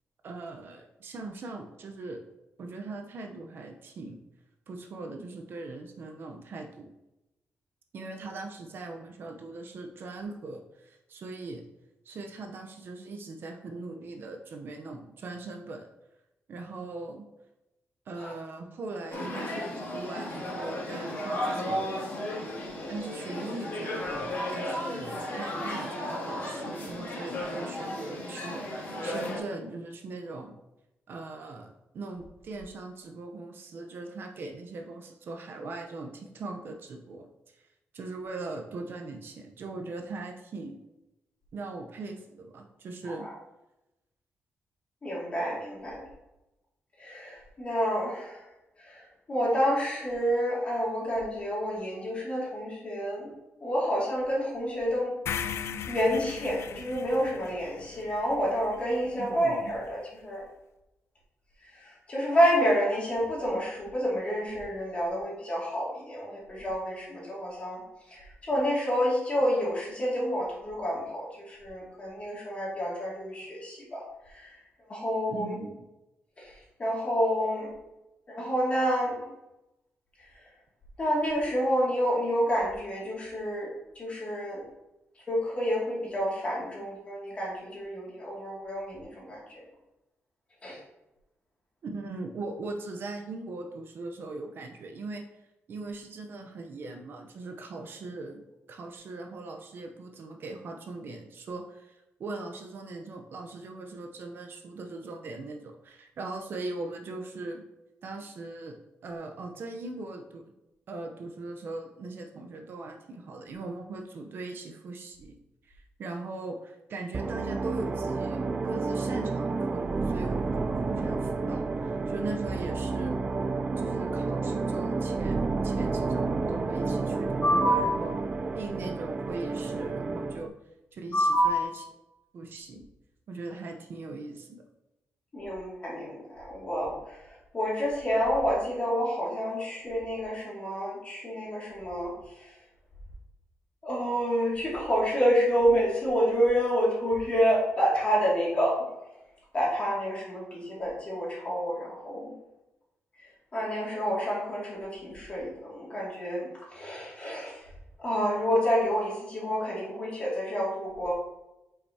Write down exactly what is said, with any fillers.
呃向上，就是我觉得他的态度还挺不错的，就是对人生的那种态度。因为他当时在我们学校读的是专科，所以所以他当时就是一直在很努力的准备那种专升本，然后呃后来应该是读完了，但是学历不错，深圳就是去那种呃那种电商直播公司，就是他给那些公司做海外这种 TikTok 的直播。就是为了多赚点钱，就我觉得他还挺让我佩服的吧，就是明白明白。那我当时，哎，我感觉我研究生的同学，我好像跟同学都缘浅，就是没有什么联系。然后我倒是跟一些外面儿的，就是就是外面儿的那些不怎么熟、不怎么认识的人聊的会比较好一点。我也不知道为什么，就好像就我那时候就有时间就会往图书馆跑，就是可能那个时候还比较专注于学习吧。然后，嗯然后，然后那那那个时候你有你有感觉就是就是就课业会比较繁重，就是你感觉就是有点 overwhelming 那种感觉。嗯，我我只在英国读书的时候有感觉，因为因为是真的很严嘛，就是考试考试，然后老师也不怎么给划重点，说问老师重点，重老师就会说整本书都是重点那种，然后所以我们就是当时呃哦在英国读呃读书的时候，那些同学都玩挺好的，因为我们会组队一起复习。然后感觉大家都有自己各自擅长的科目，所以我们都会互相辅导。就那时候也是，就是考试周前前几周我们都会一起去图书馆，然后订那种会议室，然后就就一起坐在一起复习，我觉得还挺有意思的。明白明白，我我之前我记得我好像去那个什么，去那个什么，呃，去考试的时候，每次我都让我同学把他的那个，把他那个什么笔记本借我抄，然后啊，那个时候我上课时候都挺顺的，我感觉啊，如果再给我一次机会，我肯定不会选择这样度过。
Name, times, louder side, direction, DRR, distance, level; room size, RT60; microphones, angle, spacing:
voice 1, 0.2-2.2 2.6-4.2 4.7-6.9 7.9-11.6 12.0-15.8 16.5-17.2 18.1-19.6 19.9-21.8 22.9-30.5 31.1-31.7 31.9-37.7 37.9-40.8 41.5-43.3 59.2-59.7 75.3-75.8 91.8-95.2 95.7-98.4 98.7-107.6 108.0-108.7 109.0-110.4 110.9-115.4 115.6-123.2 123.8-128.1 128.5-130.5 130.9-131.8 132.3-132.8 133.3-134.6, right 3 dB, 55° right, 3 dB, 0.7 m, -40 dB
sound 1, 19.1-29.4, left 1 dB, 50° left, 2.3 m, -34 dB
voice 2, 45.0-46.0 47.0-48.4 48.8-53.3 53.6-55.1 55.4-60.4 61.7-67.8 68.1-74.5 74.9-75.6 76.4-77.7 78.3-79.1 81.0-83.7 84.0-84.6 85.3-89.6 90.6-90.8 127.4-127.9 131.1-131.6 135.3-137.2 137.5-142.1 142.4-142.5 143.8-148.8 149.5-152.3 153.5-157.6 158.0-161.1, equal, 30° left, -4 dB, 2.3 m, -28 dB
sound 2, 55.3-59.4, left 8 dB, 75° left, 0.4 m, -38 dB
sound 3, 117.1-130.5, right 3 dB, 25° right, 0.3 m, -30 dB
8.1 x 5.7 x 2.8 m, 0.95 s
wide cardioid pair, 175°, 5 cm